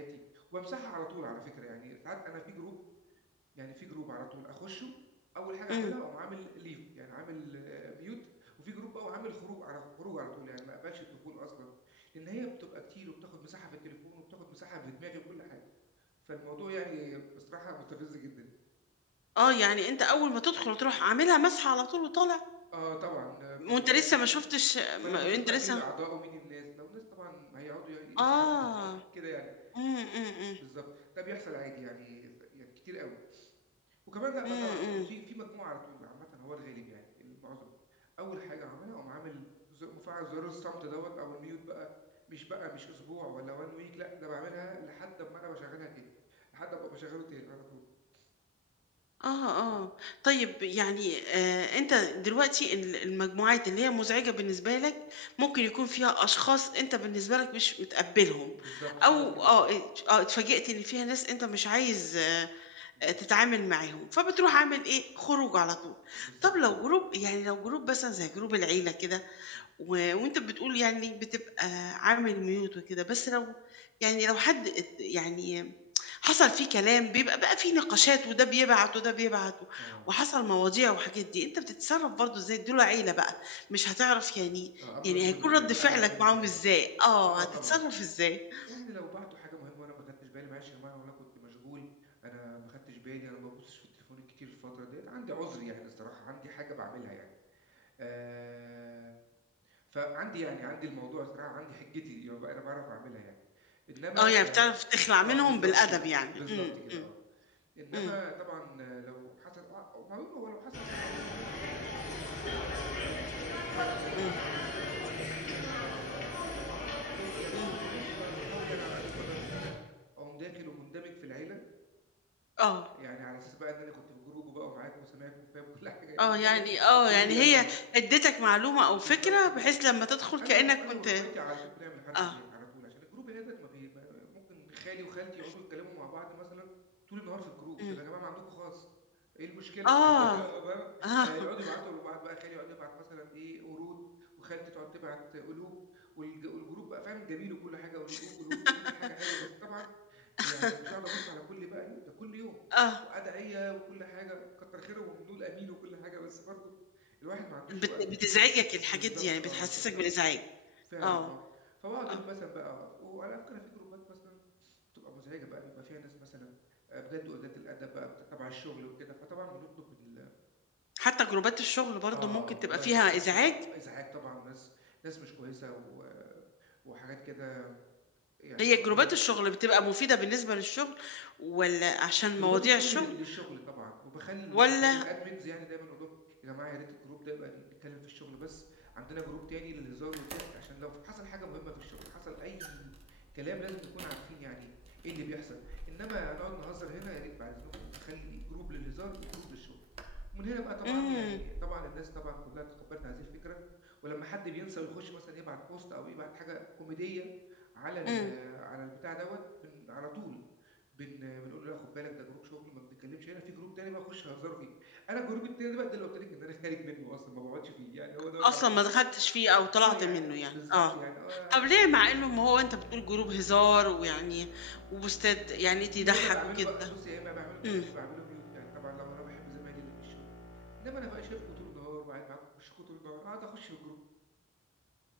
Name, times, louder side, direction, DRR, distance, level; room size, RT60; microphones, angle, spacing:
voice 1, 0.0-2.7 3.5-4.9 5.3-8.2 8.4-15.6 16.3-18.5 22.7-24.5 25.0-29.8 30.6-33.5 34.1-37.7 38.2-41.9 42.3-46.0 46.3-47.8 48.1-48.2 58.6-59.6 63.0-63.1 66.1-66.7 79.8-80.1 84.8-86.6 87.3-87.8 88.7-97.3 97.6-99.2 99.7-104.7 105.2-107.2 107.4-113.2 113.5-115.0 115.5-116.6 117.1-119.8 120.2-121.6 123.0-126.8 127.1-127.7 129.0-129.3 130.4-136.7 137.1-138.8 139.3-144.0 144.4-152.6 153.1-154.4 154.7-156.6 157.0-158.0 158.9-160.0 160.9-161.4 161.6-164.8 165.0-166.5 166.9-169.7 170.0-170.3 172.1-177.8 178.4-179.1 182.4-186.1 186.4-202.6 202.9-203.6 203.8-210.4 210.6-218.8 219.8-221.9 224.4-224.8 226.0-230.2 230.8-233.9, right 2 dB, 65° right, 4 dB, 0.8 m, -44 dB
voice 2, 19.4-22.4 23.6-25.8 28.2-29.0 29.8-30.6 34.5-35.1 49.2-84.7 85.0-88.7 104.2-107.0 107.9-108.1 114.2-114.4 117.5-117.7 122.6-122.9 126.2-127.6 127.9-131.2 132.1-132.3 137.8-138.0 139.8-140.4 141.0-141.3 149.2-149.5 150.4-150.7 151.1-151.3 152.7-153.0 158.0-160.4 161.0-161.3 162.1-162.2 171.0-172.4 172.7-173.5 178.6-183.1 184.5-185.0 200.8-201.4 208.1-208.3 218.4-220.9 221.5-226.3 227.6-227.9, left 7 dB, 65° left, 15 dB, 0.3 m, -28 dB
Gibraltar Main Street, 110.7-119.7, left 2 dB, 45° left, 1.0 m, -38 dB
sound 1, 188.3-203.7, right 1 dB, 35° right, 0.6 m, -49 dB
sound 2, 221.6-231.6, left 1 dB, 80° left, 2.4 m, -50 dB
8.9 x 4.1 x 5.3 m, 1.1 s
head